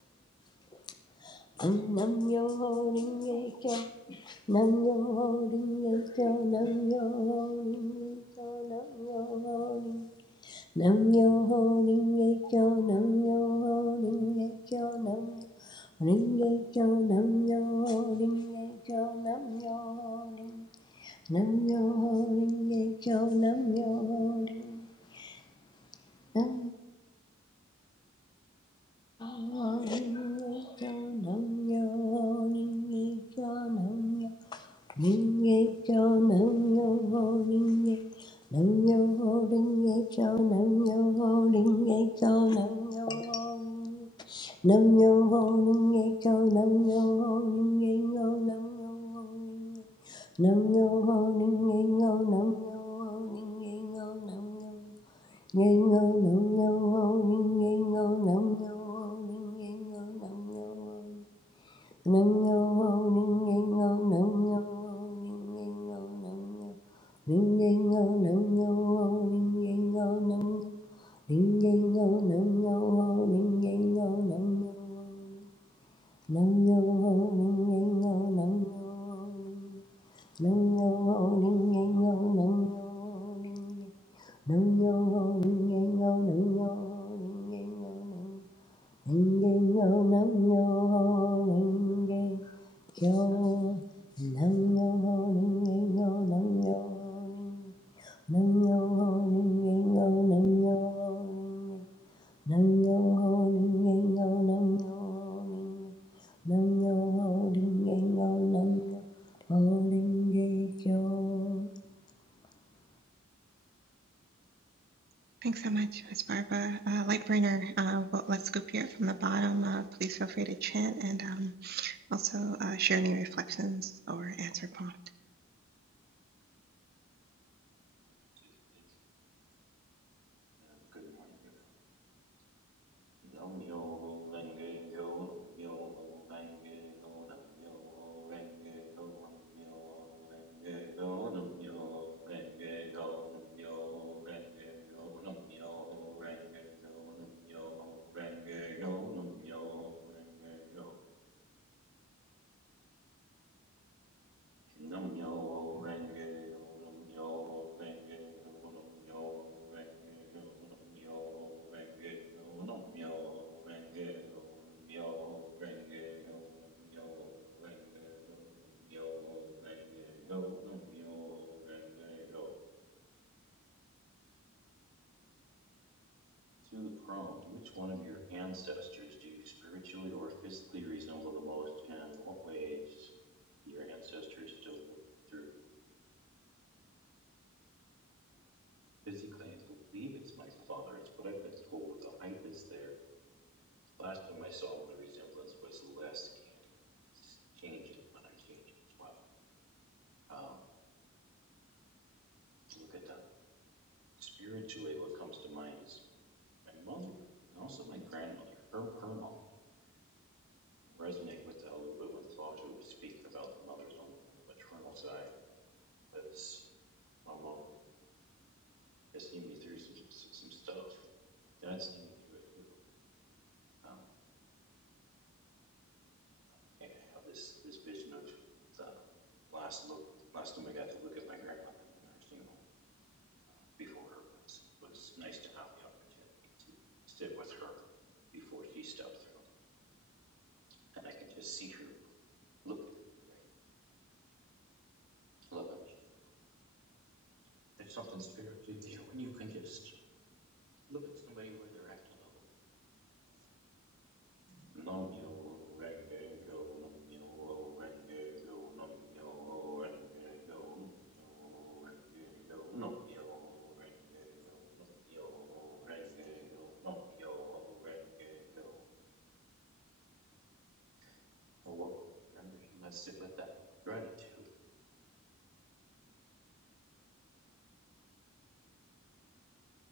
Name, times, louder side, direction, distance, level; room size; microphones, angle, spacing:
voice 1, 1.2-10.1 10.4-20.7 21.0-25.4 26.3-26.7 29.2-34.7 35.0-54.9 55.5-61.2 62.0-66.7 67.3-70.7 71.3-75.5 76.3-79.8 80.4-83.9 84.2-88.4 89.1-92.4 92.9-93.8 94.2-101.9 102.5-105.9 106.4-109.1 109.5-111.7, left 1 dB, 20° left, 0.6 m, -28 dB
voice 2, 115.4-124.9, right 3 dB, 50° right, 0.6 m, -33 dB
voice 3, 128.4-128.8 130.6-131.7 133.2-151.0 154.7-172.6 176.6-183.1 183.6-185.5 189.1-193.0 194.0-196.7 197.1-198.6 199.0-199.2 200.3-200.6 202.7-203.3 204.2-206.1 206.6-207.2 207.5-209.4 210.9-215.3 216.1-216.6 217.3-217.7 219.1-221.1 221.6-222.7 223.8-224.1 226.5-228.4 228.7-229.0 229.5-230.0 230.3-232.6 233.5-236.3 236.7-236.8 237.1-237.8 238.3-239.3 240.9-241.9 242.6-243.4 245.5-245.9 247.8-249.9 250.9-252.4 254.5-268.8 271.0-271.2 271.6-273.5 273.8-274.5, right 1 dB, 85° right, 2.7 m, -47 dB
15.5 x 10.0 x 4.8 m
head